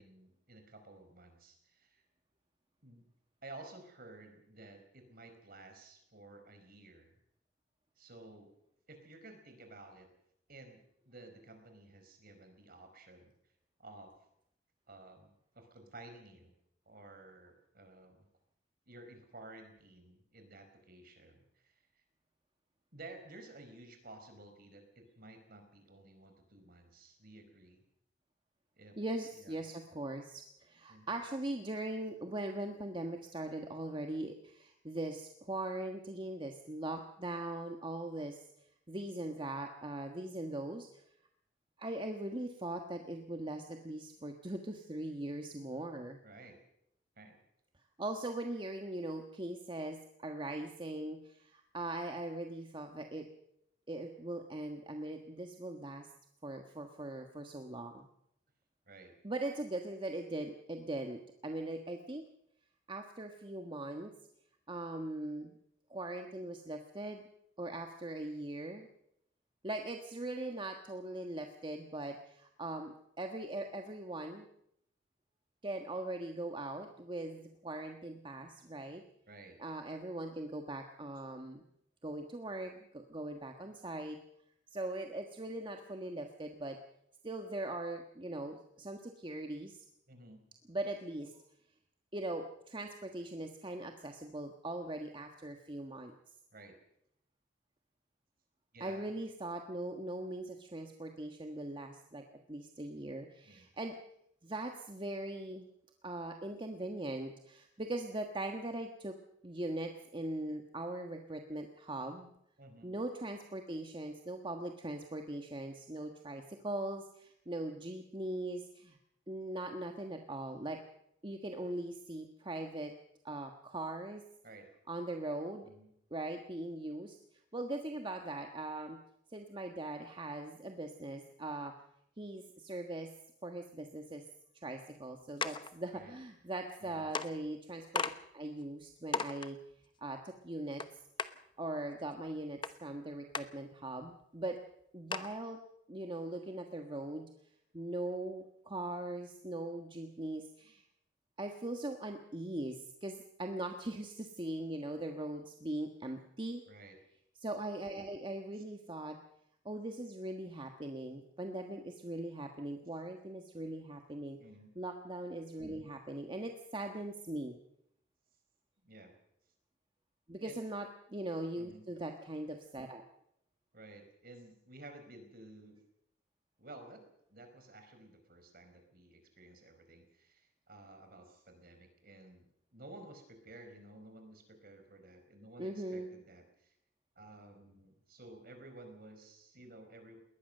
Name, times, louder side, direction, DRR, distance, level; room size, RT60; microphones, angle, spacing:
voice 1, 0.0-2.0 2.8-3.0 3.4-7.1 8.0-8.5 8.9-10.1 10.5-13.3 13.8-14.1 14.9-16.5 16.9-18.3 18.9-21.9 22.9-27.8 28.8-28.9 29.3-29.6 30.9-31.1 46.2-46.6 47.2-47.4 58.9-59.1 79.3-79.6 90.1-90.4 96.5-96.7 98.7-99.1 103.4-103.7 112.6-112.9 124.4-124.7 125.6-125.9 135.9-136.2 136.8-137.0 156.7-157.0 158.5-158.6 164.4-164.7 168.8-169.1 170.4-170.6 171.5-171.8 173.7-175.8 176.6-177.0 177.3-186.7 187.1-190.2, right 2 dB, 50° right, 6 dB, 4.7 m, -54 dB
voice 2, 29.0-38.5 38.9-41.0 41.8-46.2 48.0-53.3 53.9-56.1 56.4-58.1 59.2-62.2 62.9-64.1 64.7-65.6 65.9-67.3 67.6-68.9 69.6-74.5 75.6-79.0 79.6-81.6 82.0-84.2 84.7-86.8 87.2-89.8 90.7-91.3 92.1-96.1 98.8-103.9 104.4-105.7 106.0-109.2 109.4-112.3 112.8-119.0 119.3-120.8 121.2-122.9 123.2-124.2 124.9-125.7 126.1-127.2 127.5-129.0 129.3-131.7 132.2-133.1 133.4-134.2 134.5-139.6 140.0-140.8 141.6-144.6 144.9-145.6 145.9-147.3 147.7-150.8 151.4-156.6 157.4-159.2 159.6-164.4 164.8-167.6 170.3-173.0 185.6-186.1, right 1 dB, 25° right, 4 dB, 1.4 m, -40 dB
Coffee Cup On Table Bounce Lid Drop Rattle, 135.4-135.7 136.7-136.8 137.1-137.3 137.9-138.1 138.6-138.7 139.1-139.5 140.8-140.9 141.2-141.3 142.6-142.7 143.3-143.4 144.0-144.1 144.4-144.5 145.1-145.3, left 4 dB, 25° left, 0.9 m, -35 dB
21.0 x 19.0 x 6.7 m, 0.75 s
head